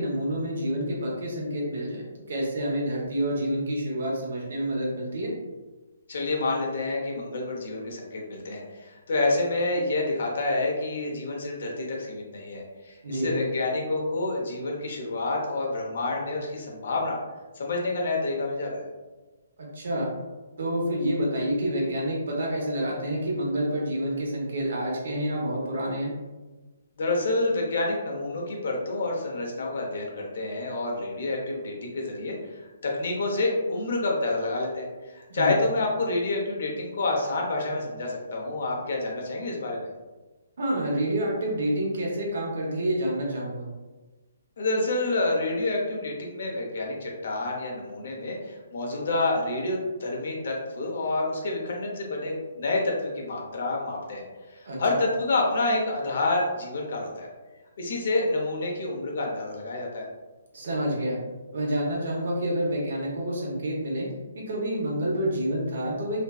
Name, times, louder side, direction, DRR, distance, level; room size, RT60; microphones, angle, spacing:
voice 1, 0.0-5.3 13.0-13.3 19.6-20.1 20.6-26.1 35.3-35.5 40.6-43.7 54.7-55.0 60.5-61.2 61.5-64.1 64.3-66.2, right 1 dB, 65° right, -3 dB, 0.8 m, -28 dB
voice 2, 6.1-17.2 17.6-18.8 27.0-39.9 44.6-54.2 54.5-57.3 57.8-60.0, left 2 dB, 60° left, -1 dB, 0.6 m, -28 dB
2.5 x 2.2 x 2.2 m, 1.2 s
hypercardioid pair, 155°, 0 cm